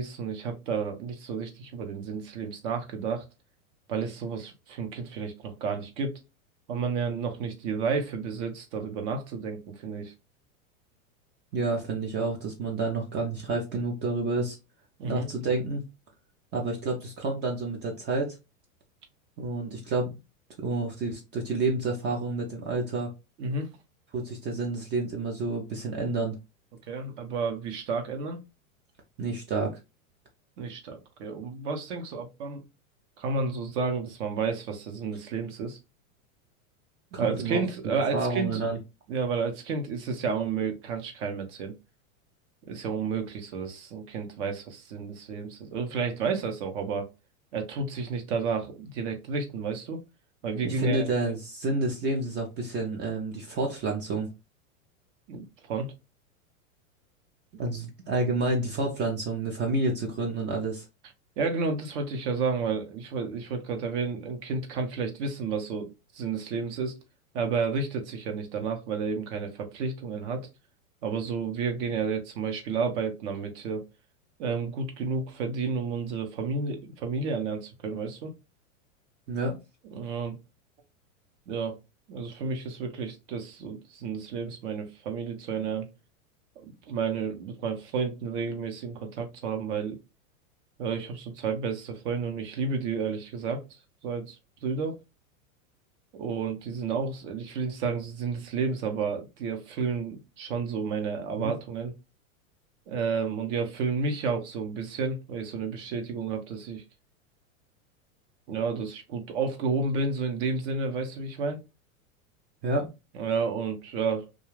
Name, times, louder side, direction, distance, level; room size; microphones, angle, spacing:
voice 1, 0.0-3.3 3.9-6.2 6.7-10.1 15.0-15.3 23.4-23.7 26.9-28.4 30.6-32.6 33.2-35.8 37.2-38.6 39.1-41.7 42.6-47.1 47.5-50.0 50.4-51.1 55.3-55.9 61.4-67.0 67.3-70.5 71.0-73.9 74.4-78.3 79.9-80.4 81.5-81.7 82.1-85.9 86.7-90.0 90.8-93.6 94.0-95.0 96.1-101.9 102.9-106.8 108.5-111.6 113.1-114.3, right 5 dB, 55° right, 0.8 m, -31 dB
voice 2, 11.5-14.6 15.0-15.8 16.5-18.4 19.4-20.1 20.6-23.1 24.1-26.4 29.2-29.7 37.1-37.6 38.1-38.8 50.6-54.3 57.5-60.9 79.3-79.6 101.4-101.5 112.6-112.9, right 2 dB, 25° right, 0.4 m, -29 dB
2.4 x 2.3 x 3.1 m
hypercardioid pair, 120°, 42 cm